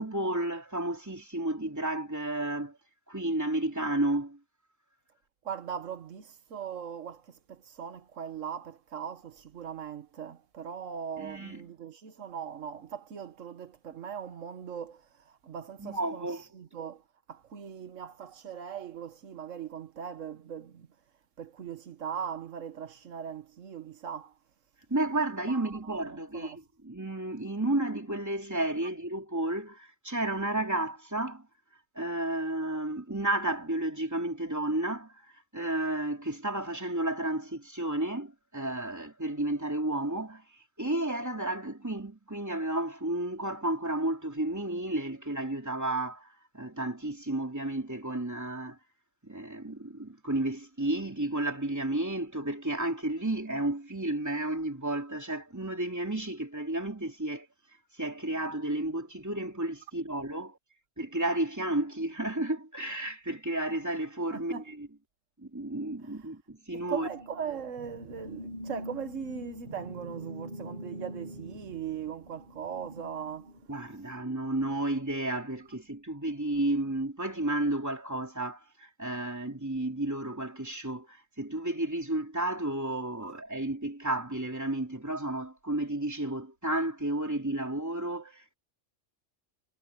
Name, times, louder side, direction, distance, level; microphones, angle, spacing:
voice 1, 0.0-2.8 3.1-4.4 11.2-11.6 15.8-16.4 24.9-31.5 31.9-35.2 35.5-40.4 40.8-46.3 46.5-48.8 49.2-57.5 57.9-60.6 61.0-64.9 65.4-67.1 73.7-88.5, right 1 dB, 15° right, 3.0 m, -32 dB
voice 2, 5.4-17.0 17.3-20.9 21.4-24.3 25.5-26.6 64.3-64.6 66.0-66.3 66.7-73.5 83.2-83.4, right 8 dB, 90° right, 1.6 m, -40 dB
sound 1, 66.7-74.5, equal, 45° right, 1.8 m, -45 dB
omnidirectional pair, 1.3 m